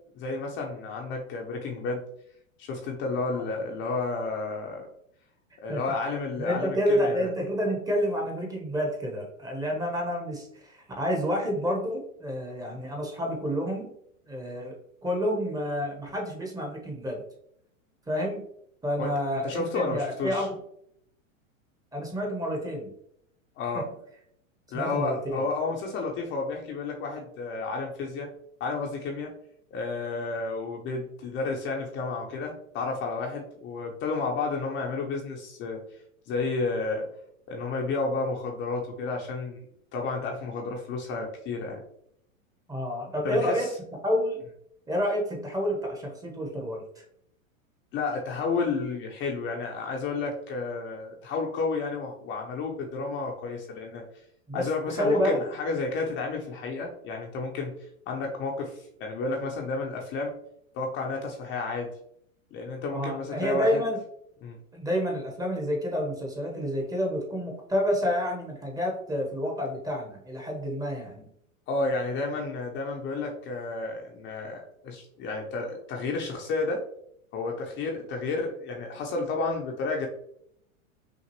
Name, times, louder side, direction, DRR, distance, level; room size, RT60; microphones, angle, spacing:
voice 1, 0.1-2.0 2.6-4.9 5.6-7.3 19.0-19.1 19.4-20.5 23.6-23.9 24.7-28.3 28.6-29.3 29.7-35.8 36.3-37.1 37.5-39.6 39.9-41.8 43.2-43.7 47.9-54.0 54.5-57.7 58.1-60.4 60.7-61.9 62.5-63.8 64.4-64.6 71.7-76.8 77.3-80.1, left 3 dB, 30° left, 1 dB, 0.7 m, -31 dB
voice 2, 6.4-13.9 14.3-17.2 18.1-18.4 18.8-20.6 21.9-22.9 23.7-23.8 24.7-25.4 42.7-43.7 44.0-44.5 44.9-47.0 54.5-55.4 62.9-64.0 64.7-71.3, equal, 10° right, 0 dB, 0.9 m, -29 dB
5.8 x 2.4 x 3.0 m, 0.71 s
hypercardioid pair, 130°, 41 cm